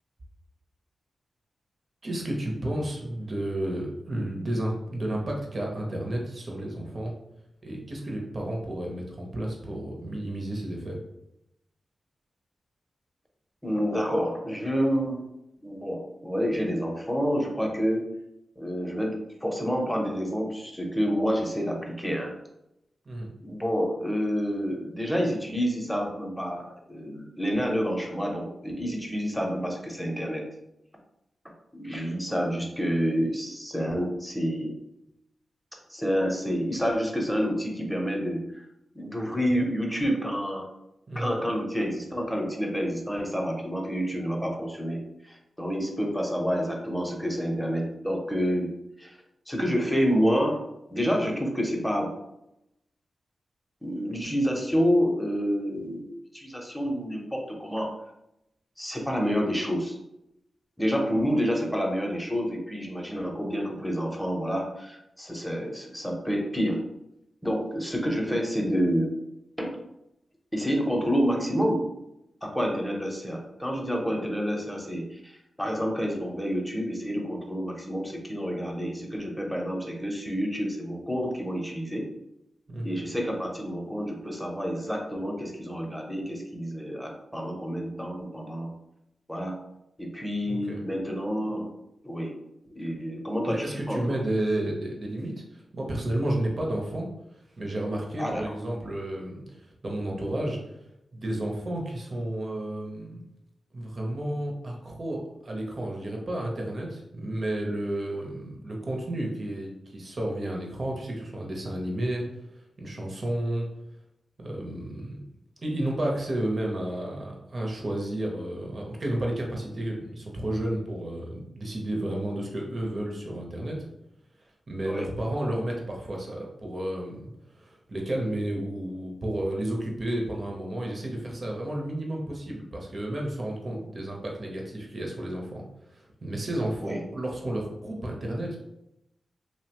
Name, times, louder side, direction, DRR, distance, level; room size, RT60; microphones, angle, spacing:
voice 1, 2.0-7.1 7.6-11.0 23.1-23.3 41.1-41.3 82.7-83.0 90.4-90.8 93.5-97.1 97.6-100.6 101.1-103.3 103.7-112.2 112.8-113.7 114.4-115.2 115.6-123.8 124.7-127.3 127.6-138.6, right 1 dB, 45° right, -1 dB, 0.7 m, -32 dB
voice 2, 13.6-15.2 15.6-18.1 18.6-22.3 23.4-30.4 31.7-34.8 35.9-38.4 38.9-40.7 41.1-48.7 49.0-49.1 49.5-50.6 50.9-52.1 53.8-56.1 56.3-57.9 58.8-60.0 60.8-66.8 67.4-69.1 69.6-69.7 70.5-71.9 72.4-82.1 82.8-88.7 89.3-89.6 90.0-91.7 92.0-92.3 92.7-94.2 98.2-98.6 124.9-125.0 133.7-133.8 136.8-137.0, equal, 5° left, 0 dB, 0.7 m, -28 dB
2.8 x 2.1 x 2.8 m, 0.85 s
cardioid pair, 55°, 0 cm